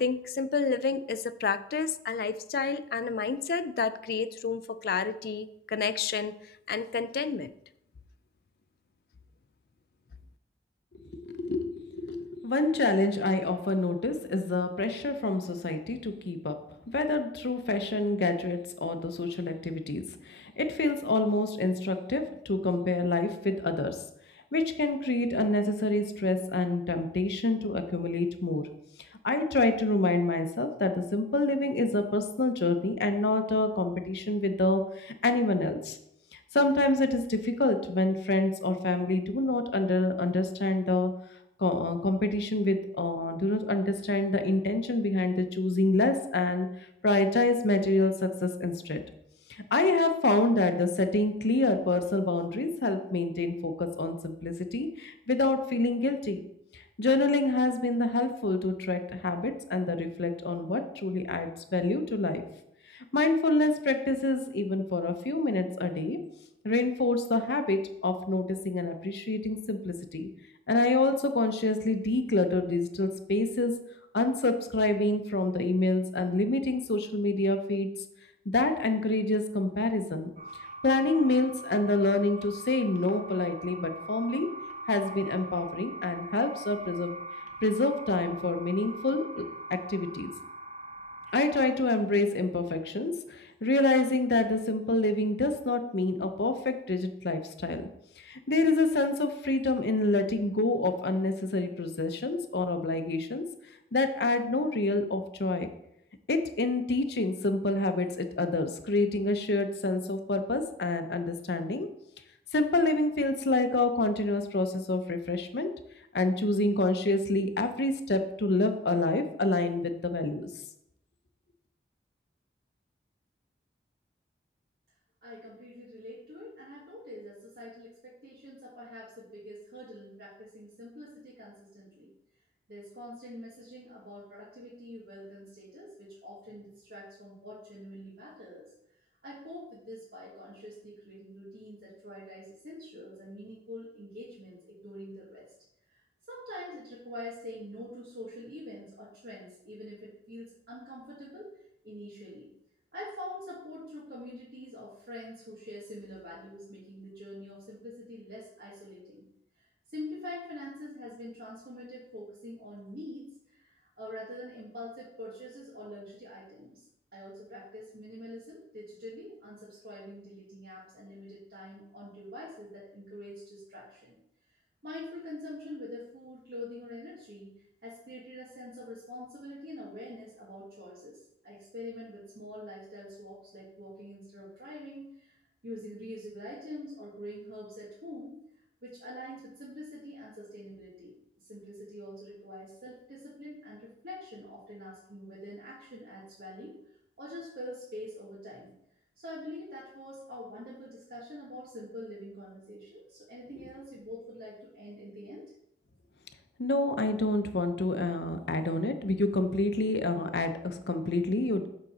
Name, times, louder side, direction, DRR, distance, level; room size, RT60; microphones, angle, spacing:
voice 1, 0.0-6.4 6.7-7.5, left 5 dB, 55° left, 15 dB, 0.3 m, -30 dB
voice 2, 11.2-16.6 16.9-24.0 24.5-28.7 29.2-36.0 36.5-41.2 41.6-46.7 47.0-49.0 49.5-56.4 57.0-62.4 62.9-66.2 66.6-70.3 70.7-77.9 78.5-80.3 80.8-84.5 84.9-87.1 87.6-89.4 89.7-90.3 91.3-97.9 98.3-103.4 103.9-105.7 106.3-111.9 112.5-115.7 116.1-120.5 206.6-211.7, left 2 dB, 75° left, 8 dB, 0.7 m, -27 dB
sound 1, 80.4-91.7, right 1 dB, 45° right, 0.8 m, -42 dB
voice 3, 125.2-132.1 132.7-138.7 139.2-145.4 145.9-146.0 146.3-151.6 151.8-152.5 152.9-159.3 159.6-166.9 167.1-174.2 174.5-185.4 185.6-188.4 188.8-196.8 197.2-198.7 199.2-205.4, left 1 dB, 60° right, -6 dB, 1.6 m, -45 dB
7.4 x 4.0 x 6.1 m, 0.78 s
head